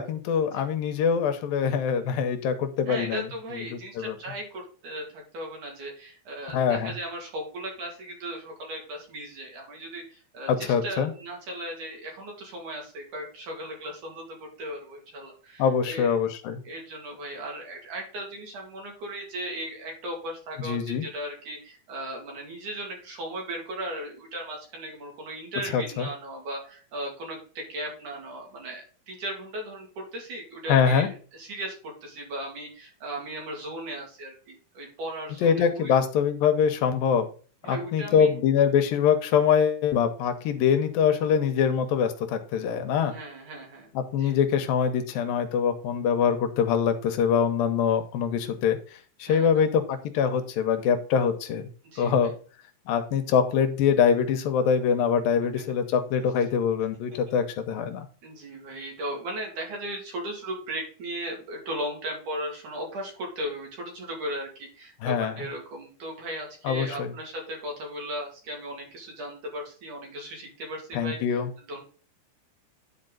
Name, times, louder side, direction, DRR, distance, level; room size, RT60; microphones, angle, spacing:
voice 1, 0.0-3.3 3.5-4.2 6.5-6.9 10.5-11.1 15.6-16.6 20.6-21.1 25.7-26.1 30.7-31.1 35.4-37.3 37.6-43.1 43.9-51.7 52.0-52.3 52.9-58.1 65.0-65.3 66.6-67.1 70.9-71.5, left 7 dB, 80° left, 8 dB, 2.6 m, -24 dB
voice 2, 2.9-16.2 16.6-35.9 37.6-38.3 43.0-44.4 49.3-49.6 51.8-52.3 57.1-57.2 58.2-71.4 71.7-71.8, right 1 dB, 60° right, 0 dB, 3.7 m, -37 dB
10.5 x 4.5 x 3.9 m, 0.40 s
omnidirectional pair, 4.1 m